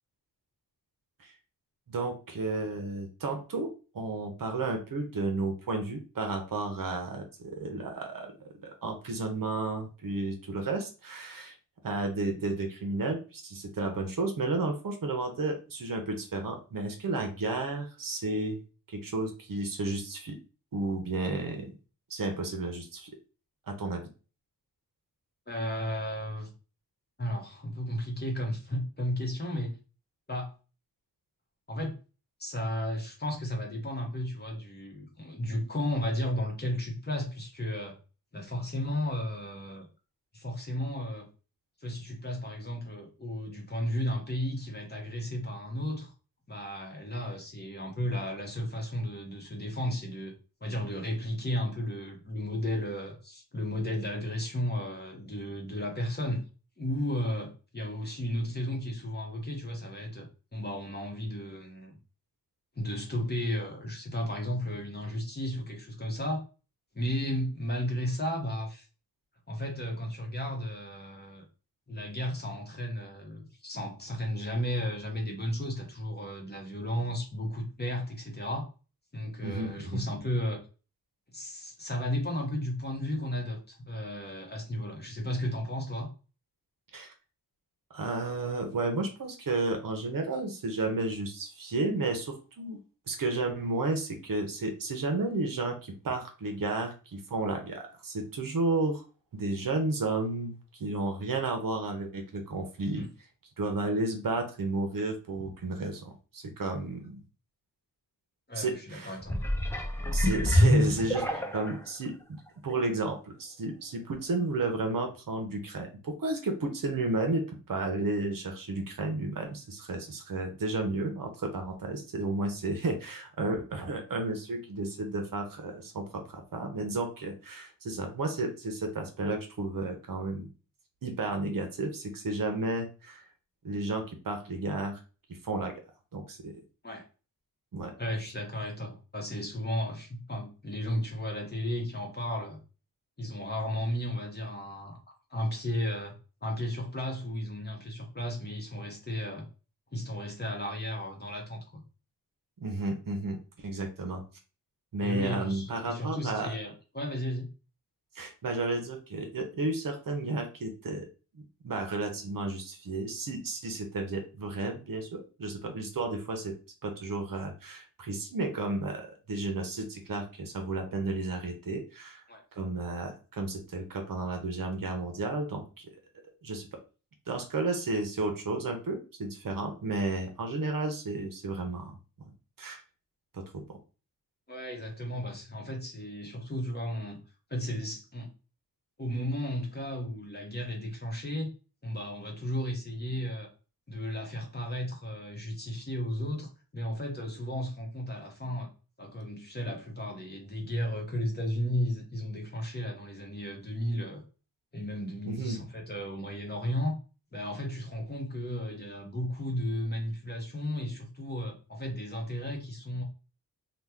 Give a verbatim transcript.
Donc, euh, tantôt, on parlait un peu de nos points de vue par rapport à l'emprisonnement, puis tout le reste, à des, des, des criminels, puis si c'était la bonne chose. Mais là, dans le fond, je me demandais, sujet un peu différent, mais est-ce que la guerre, c'est quelque chose qui se justifie, ou bien c'est impossible à justifier, à ton avis? Euh, alors, un peu compliqué comme, comme question, mais bah, en fait, ça, je pense que ça va dépendre un peu, tu vois, du, du camp, on va dire, dans lequel tu te places, puisque euh, bah, forcément, euh, forcément euh, tu vois, si tu te places, par exemple, au, du point de vue d'un pays qui va être agressé par un autre, bah, là, c'est un peu la, la seule façon de, de se défendre, c'est de, on va dire, de répliquer un peu le, le modèle, euh, le modèle d'agression euh, de, de la personne. Ou euh, il y a aussi une autre raison qui est souvent invoquée, tu vois, ça va être bon bah on a envie de de stopper euh, je sais pas par exemple une injustice ou quelque chose comme ça, mais malgré ça bah en fait euh, quand tu regardes euh, la guerre ça entraîne euh, ça entraîne jamais euh, jamais des bonnes choses, t'as toujours euh, de la violence, beaucoup de pertes, etc. Donc Mhm, euh, je trouve que c'est mhm. un peu euh, ça va dépendre un peu du point de vue qu'on adopte euh, à ce niveau-là. Je sais pas ce que t'en penses toi. Euh, ouais, moi je pense que en général, c'est jamais justifié, mais surtout, ce que j'aime moins, c'est que c'est c'est jamais les gens qui partent les guerres qui font la guerre. C'est toujours des jeunes hommes qui n'ont rien à voir avec le conflit, Hmm. qui doivent aller se battre et mourir pour aucune raison. C'est comme, Ouais, je c'est suis d'accord avec toi. c'est c'est c'est juste comme si, pour l'exemple, si, si Poutine voulait vraiment prendre l'Ukraine, pourquoi est-ce que Poutine lui-même ne peut pas aller chercher l'Ukraine lui-même? Ce serait, ce serait déjà mieux, entre parenthèses. C'est, au moins, c'est un, un, un monsieur qui décide de faire euh, son propre affaire. Mais disons que c'est ça. Moi, c'est c'est cet aspect-là que je trouve euh, quand même hyper négatif. C'est que c'est jamais les gens qui partent les guerres qui font la guerre. Donc, c'est... Ouais. Ouais. Ouais, je suis d'accord avec toi. Enfin, c'est souvent enfin, les gens que tu vois à la télé qui en parlent, ils ont rarement mis, on va dire, un, un pied, euh, un pied sur place, ou ils ont mis un pied sur place, mais ils sont restés, euh, ils sont restés à l'arrière euh, dans l'attente, quoi. Mhm, mhm, exactement. Et Mais oui, et, euh, par et surtout rapport ce qui à... est. Ouais, vas-y, vas-y. Ben, j'allais dire qu'il y, a il y a eu certaines guerres qui étaient ben, relativement justifiées, si, si c'était bien- vrai, bien sûr. Je sais pas, l'histoire, des fois, c'est c'est pas toujours euh, précis, mais comme euh, des génocides, c'est clair que ça vaut la peine de les arrêter, Ouais. comme euh, comme c'était le cas pendant la Deuxième Guerre mondiale. Donc, euh, je sais pas. Dans ce cas-là, c'est c'est autre chose un peu, c'est différent, mais en général, c'est c'est vraiment ouais, pas trop bon. Ouais, exactement. Bah, c'est- en fait, c'est surtout, tu vois, on, en fait, c'est, on- au moment en tout cas où la guerre est déclenchée, on va, on va toujours essayer euh, de la faire paraître euh, justifiée aux autres. Mais en fait, euh, souvent, on se rend compte à la fin, euh, bah, comme tu sais, la plupart des, des guerres que les États-Unis ils, ils ont déclenchées là, dans les années euh, deux mille euh, et même deux mille dix Mhm. en fait, euh, au Moyen-Orient, bah, en fait, tu te rends compte que, euh, il y a beaucoup de manipulations et surtout euh, en fait, des intérêts qui sont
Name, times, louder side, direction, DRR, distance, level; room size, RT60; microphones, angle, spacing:
voice 1, 1.9-3.7 3.9-11.6 11.8-18.6 18.9-20.4 20.7-21.7 22.1-23.1 23.7-24.0 79.4-80.0 86.9-87.1 87.9-92.8 93.1-99.0 99.3-103.0 103.6-107.2 108.5-109.1 110.1-130.5 131.0-133.2 133.6-135.0 135.4-135.8 136.1-136.6 137.7-137.9 152.6-154.2 154.9-156.6 158.1-161.1 161.3-166.5 166.8-172.2 172.6-175.9 176.4-176.8 177.3-182.0 182.6-182.8 183.3-183.8 205.2-205.6, right 2 dB, 60° right, 4 dB, 0.8 m, -32 dB
voice 2, 25.5-26.5 27.2-29.7 30.3-30.5 31.7-31.9 32.4-38.0 38.3-39.9 40.3-41.3 41.8-46.1 46.5-50.3 50.6-56.4 56.8-62.0 62.8-66.4 66.9-68.9 69.5-71.4 71.9-78.7 79.1-80.6 81.3-86.1 102.9-103.1 108.5-109.3 136.8-137.1 138.0-142.6 143.2-145.0 145.3-149.5 149.9-151.6 155.0-157.5 172.3-172.4 184.5-187.2 187.5-188.3 189.0-191.5 191.8-193.5 193.9-198.7 199.0-204.2 204.7-207.0 207.3-213.0, equal, 25° left, 1 dB, 0.9 m, -34 dB
sound 1, 109.2-111.8 112.5-112.6, left 1 dB, 5° left, 0.4 m, -26 dB
2.9 x 2.2 x 3.5 m, 0.33 s
wide cardioid pair, 105°, 37 cm